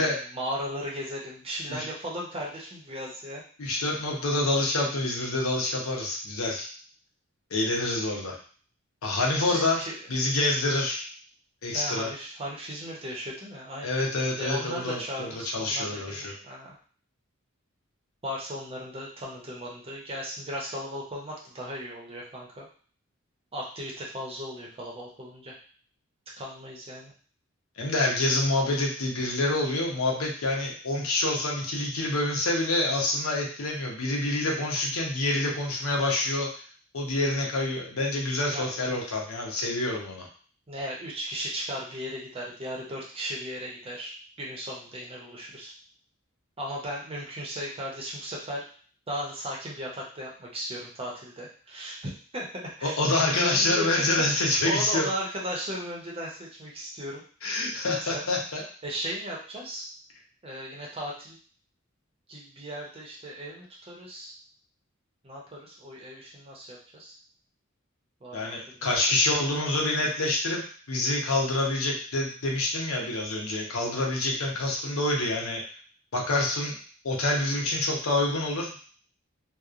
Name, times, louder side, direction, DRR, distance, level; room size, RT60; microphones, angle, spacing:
voice 1, 0.0-3.4 9.4-9.9 11.7-14.0 14.4-16.7 18.2-22.7 23.5-25.5 26.4-27.1 38.5-39.1 40.7-45.7 46.6-48.7 49.1-53.0 53.3-57.2 57.9-58.3 58.8-59.9 60.4-61.4 62.3-64.4 65.2-67.2 68.2-68.9, equal, 30° right, -3 dB, 0.7 m, -36 dB
voice 2, 3.6-6.7 7.5-8.4 9.0-9.8 10.1-11.0 11.6-12.1 13.8-15.3 15.5-16.3 27.8-36.5 36.9-40.3 52.8-55.1 57.4-58.6 68.3-70.6 70.9-75.6 76.1-76.8 77.0-78.8, left 2 dB, 85° left, -1 dB, 0.7 m, -27 dB
2.9 x 2.0 x 2.4 m, 0.43 s
head